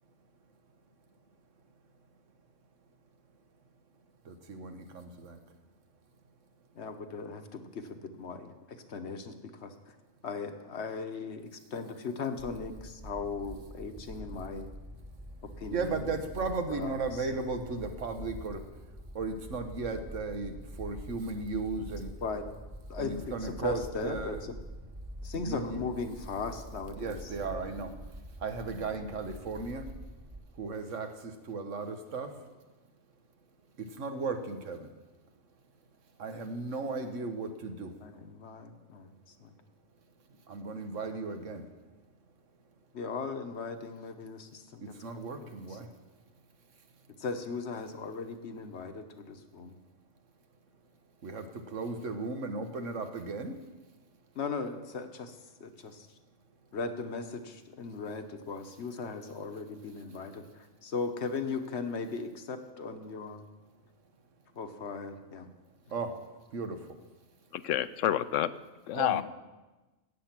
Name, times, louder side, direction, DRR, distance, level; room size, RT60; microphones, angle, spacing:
voice 1, 4.2-5.6 15.7-22.2 23.0-24.5 25.3-25.8 27.0-29.9 30.5-32.5 33.8-34.9 36.2-38.0 40.3-41.7 44.8-45.9 51.2-53.7 65.9-67.0 68.9-69.2, right 4 dB, 80° right, 7 dB, 1.5 m, -36 dB
voice 2, 6.7-8.5 8.9-9.9 10.2-14.7 15.4-16.2 16.7-17.3 22.2-22.4 22.9-23.1 23.4-24.4 25.2-27.7 38.0-39.1 39.4-39.5 42.9-44.9 45.4-45.8 47.2-49.8 54.3-56.1 56.7-63.5 64.5-65.5, left 4 dB, 65° left, 8 dB, 1.3 m, -38 dB
sound 1, 12.4-30.4, equal, 25° right, 1.9 m, -46 dB
voice 3, 67.5-68.5 68.9-69.2, left 12 dB, 85° left, 14 dB, 0.9 m, -28 dB
15.0 x 8.8 x 6.0 m, 1.2 s
omnidirectional pair, 1.3 m